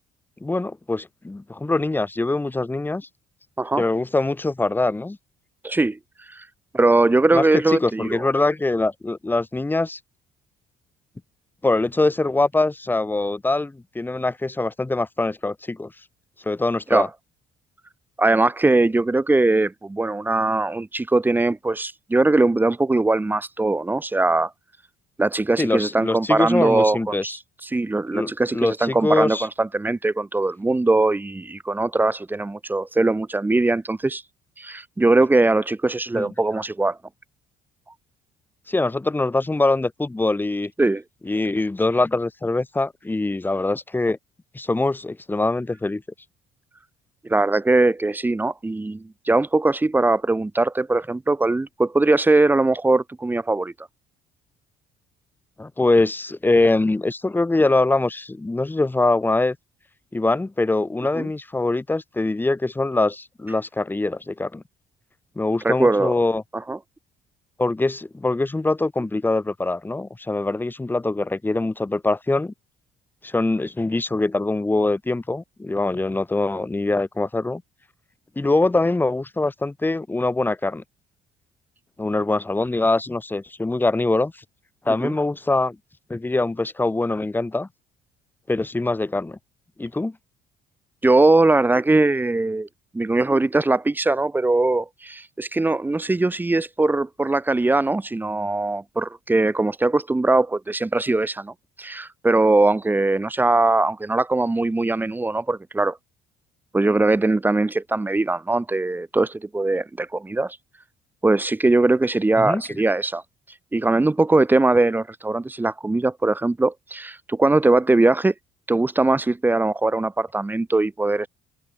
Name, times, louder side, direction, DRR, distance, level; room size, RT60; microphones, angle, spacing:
voice 1, 0.4-3.1 3.8-5.2 7.3-10.0 11.6-15.9 16.4-17.1 25.6-27.4 28.1-29.5 36.1-36.3 38.7-40.7 41.2-44.2 44.5-46.0 55.6-59.6 60.1-64.6 65.4-66.4 67.6-72.5 73.2-77.6 78.4-80.8 82.0-84.3 84.8-85.8 86.1-87.7 88.5-89.4 89.8-90.2 112.4-112.6, left 2 dB, 10° left, 1.3 m, -23 dB
voice 2, 5.6-6.0 6.3-6.4 6.7-8.2 16.9-17.1 18.2-24.5 25.2-34.2 34.6-37.0 40.8-41.0 47.2-53.7 61.1-61.3 65.6-66.1 66.5-66.8 85.0-85.1 91.0-92.7 92.9-106.0 106.7-110.6 111.2-113.2 113.7-118.3 118.7-121.3, right 2 dB, 10° right, 0.8 m, -21 dB
open air
cardioid pair, 110°, 17 cm